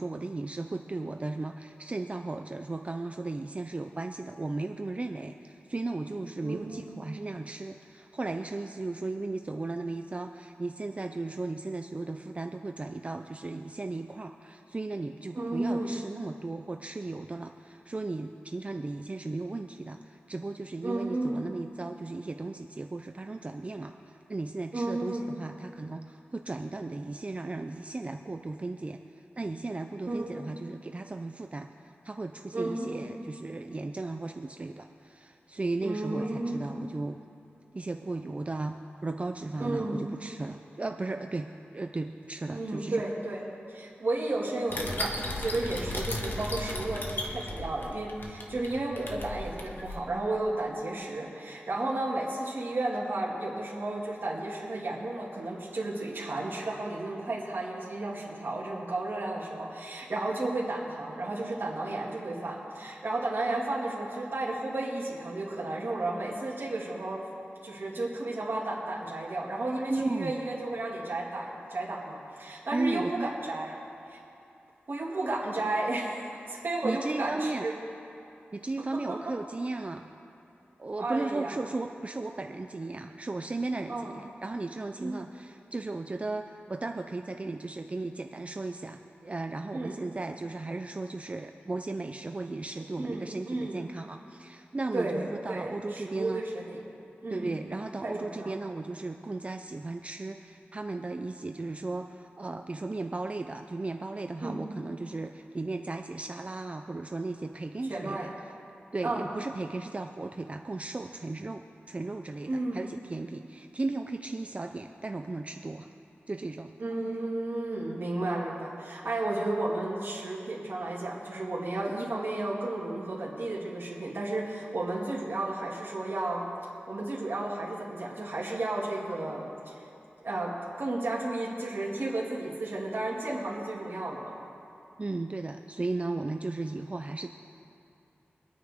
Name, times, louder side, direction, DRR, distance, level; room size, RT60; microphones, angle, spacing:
voice 1, 0.0-29.0 29.4-31.7 32.0-37.2 37.7-38.7 39.0-43.0 69.8-70.4 72.7-73.3 76.8-77.6 78.5-80.1 80.8-96.4 97.3-108.3 108.9-115.9 116.3-116.7 135.0-137.3, right 2 dB, 30° right, 5 dB, 0.4 m, -36 dB
voice 2, 15.3-15.9 20.8-21.4 24.7-25.2 30.1-30.5 32.5-33.1 35.8-36.7 39.6-40.0 42.5-67.2 67.6-73.7 74.1-74.2 74.9-77.7 79.1-79.3 81.0-81.5 83.9-84.1 85.0-85.2 89.7-90.0 93.0-93.8 94.9-96.8 97.2-97.5 98.0-98.5 104.4-104.6 107.9-108.3 109.0-109.2 112.5-112.8 116.8-126.5 126.9-129.9 130.2-134.3, right 2 dB, 55° right, -5 dB, 2.3 m, -33 dB
sound 1, 44.7-50.0, left 1 dB, 55° left, 1.5 m, -36 dB
24.0 x 9.4 x 3.6 m, 2.8 s
wide cardioid pair, 110°, 4 cm